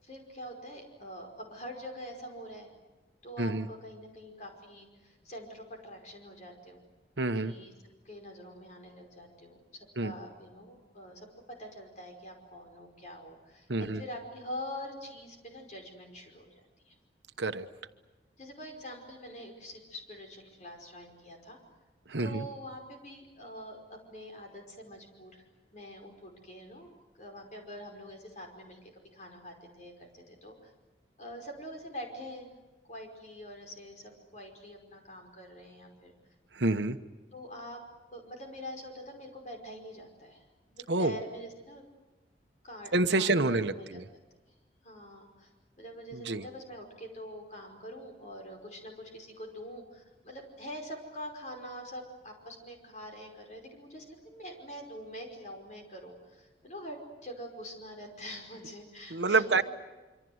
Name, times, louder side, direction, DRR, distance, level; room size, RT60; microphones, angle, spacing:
voice 1, 0.0-2.7 3.2-6.8 7.3-7.7 8.1-16.6 16.9-17.0 18.4-21.6 22.2-25.4 25.7-26.9 27.2-30.7 31.2-32.5 32.9-36.1 37.3-37.8 38.1-40.5 40.7-41.8 42.6-43.3 43.8-43.9 44.8-45.5 45.8-59.6, equal, 40° left, 3 dB, 5.3 m, -45 dB
voice 2, 7.2-7.5 10.0-10.1 13.7-14.0 17.4-17.7 22.1-22.5 36.5-37.0 40.9-41.2 42.9-44.0 46.1-46.5 59.1-59.6, right 3 dB, 80° right, 9 dB, 1.1 m, -28 dB
26.5 x 25.0 x 8.0 m, 1.2 s
head